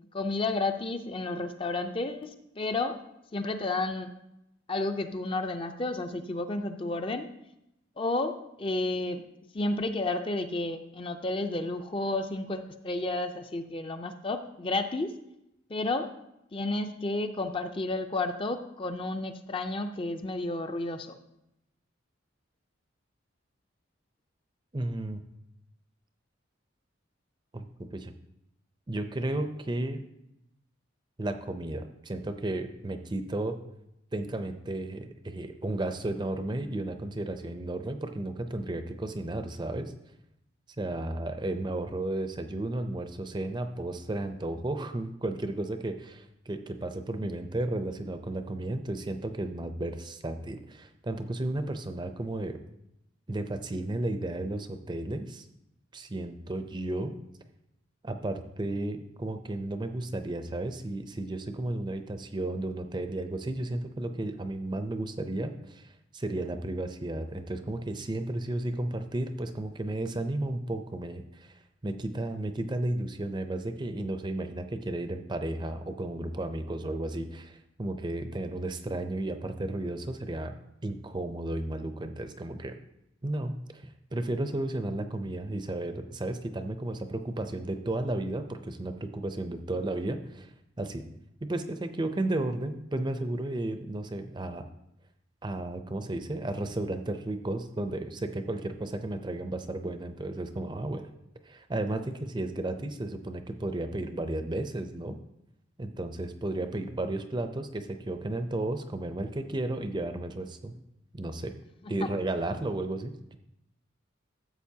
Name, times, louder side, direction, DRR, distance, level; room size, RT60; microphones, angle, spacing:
voice 1, 0.1-3.0 3.3-4.1 4.7-7.3 8.0-9.2 9.5-15.2 15.7-16.1 16.5-21.2 112.0-112.1, left 2 dB, 25° left, 7 dB, 0.5 m, -31 dB
voice 2, 24.7-25.2 27.5-28.1 28.9-30.0 31.2-33.6 34.1-39.9 40.8-52.6 53.3-55.5 55.9-57.1 58.0-71.5 71.8-80.6 80.8-82.7 83.2-83.8 84.1-90.5 90.8-91.0 91.4-94.6 95.4-101.0 101.5-105.2 105.8-110.8 111.1-111.5 111.9-113.4, right 2 dB, 25° right, 8 dB, 0.5 m, -33 dB
13.0 x 7.5 x 2.8 m, 0.82 s
head